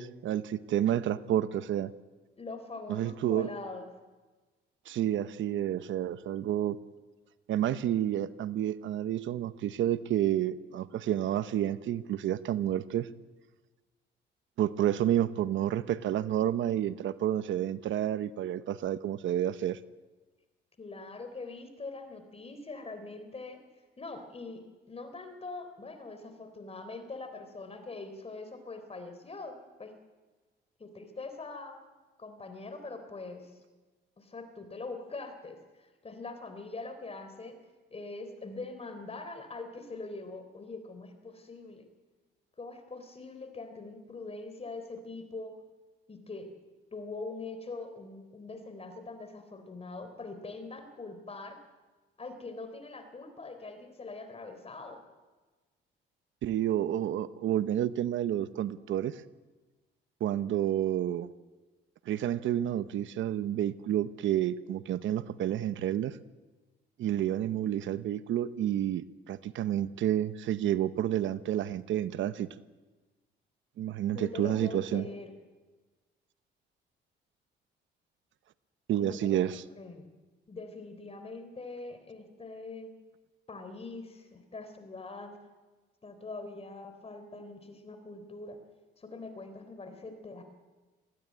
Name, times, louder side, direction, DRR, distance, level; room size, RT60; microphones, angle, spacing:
voice 1, 0.0-1.9 2.9-3.5 4.9-6.8 7.5-13.1 14.6-19.8 56.4-59.2 60.2-61.3 62.1-66.2 67.0-72.5 73.8-75.1 78.9-79.6, right 11 dB, 75° right, 14 dB, 0.8 m, -30 dB
voice 2, 2.4-3.9 20.8-23.6 24.0-24.6 24.9-29.9 30.8-31.8 32.2-33.6 34.2-37.6 37.9-41.9 42.6-45.5 46.1-46.5 46.9-51.6 52.2-55.1 74.1-75.3 79.0-80.1 80.5-82.9 83.5-85.4 86.0-88.6 89.0-90.4, left 3 dB, 30° left, 8 dB, 3.5 m, -43 dB
21.5 x 15.5 x 9.7 m, 1.3 s
cardioid pair, 90°, 20 cm